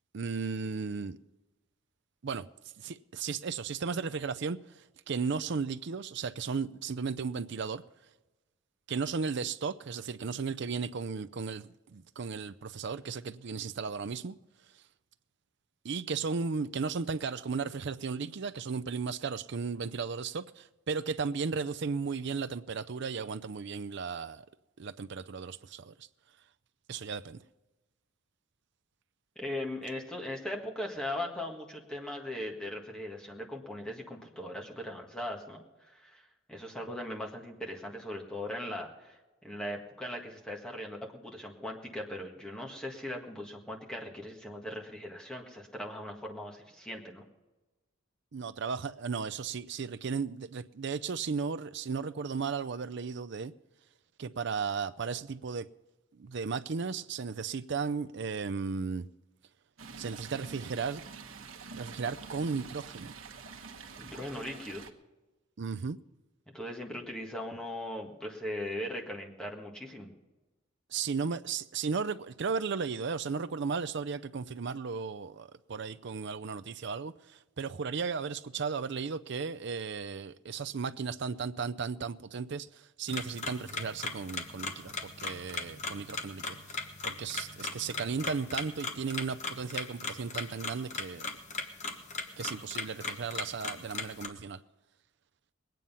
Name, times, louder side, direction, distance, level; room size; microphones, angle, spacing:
voice 1, 0.1-1.2 2.2-2.5 2.8-7.8 8.9-14.4 15.8-24.4 24.8-26.1 26.9-27.4 48.3-53.5 54.2-55.7 56.1-59.1 60.0-61.0 61.7-63.2 65.6-66.0 70.9-91.3 92.4-94.6, right 5 dB, 60° right, 0.5 m, -35 dB
voice 2, 29.3-36.2 36.5-47.2 64.0-64.8 66.5-70.1, left 1 dB, 5° left, 1.7 m, -39 dB
Stream, 59.8-64.9, right 4 dB, 80° right, 1.2 m, -46 dB
sound 1, 83.1-94.3, left 3 dB, 35° left, 1.2 m, -39 dB
21.0 x 9.2 x 5.6 m
head